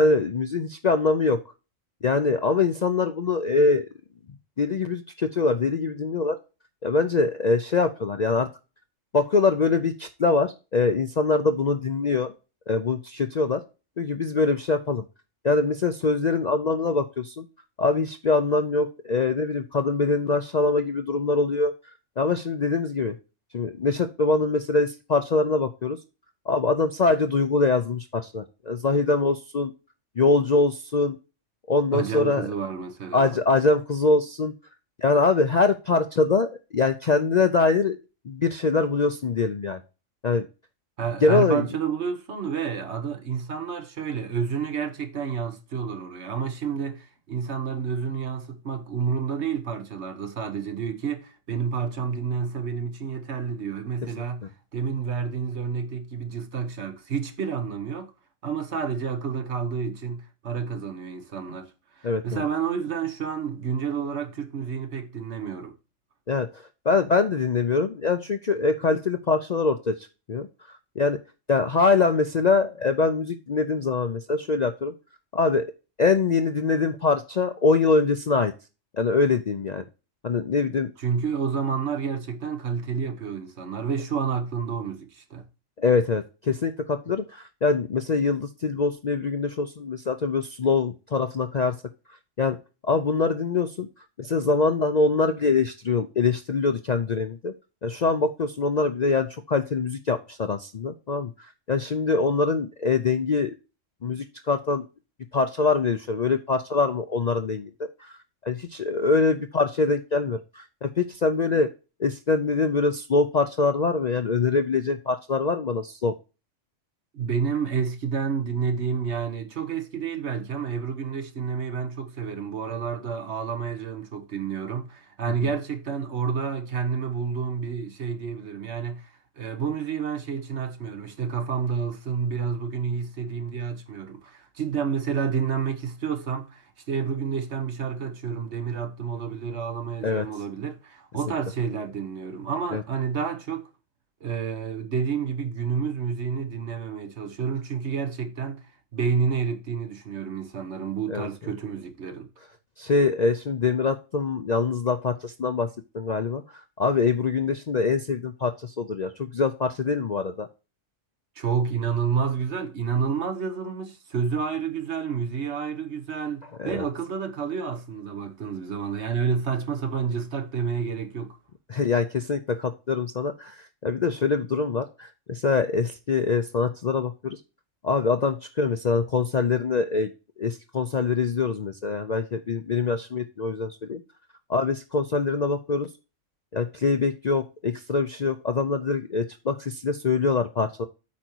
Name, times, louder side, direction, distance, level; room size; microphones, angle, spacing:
voice 1, 0.0-1.4 2.0-3.8 4.6-6.4 6.8-8.5 9.1-12.3 12.7-13.6 14.0-15.0 15.4-17.4 17.8-21.7 22.2-23.2 23.5-26.0 26.5-29.7 30.2-31.2 31.7-32.5 33.1-34.5 35.0-38.0 38.2-39.8 40.2-40.5 41.2-41.7 62.0-62.4 66.3-70.5 71.0-71.2 71.5-74.9 75.3-75.7 76.0-78.5 79.0-79.8 80.2-80.9 85.8-91.8 92.4-92.6 92.8-93.9 94.2-97.5 97.8-103.5 104.0-104.9 105.3-108.2 108.4-111.7 112.0-116.1 125.4-125.5 140.0-140.3 142.7-142.8 151.1-151.3 152.8-155.7 155.9-156.4 156.8-160.5 166.6-166.9 171.7-177.4 177.8-180.1 180.4-184.0 184.5-185.9 186.5-190.8, left 4 dB, 50° left, 0.5 m, -24 dB
voice 2, 31.9-33.4 41.0-54.4 54.7-58.1 58.4-61.7 62.0-65.7 81.0-85.4 117.1-143.7 144.2-148.6 148.9-152.3 161.4-171.4, right 6 dB, 60° right, 1.4 m, -29 dB
8.6 x 5.2 x 4.5 m
omnidirectional pair, 1.3 m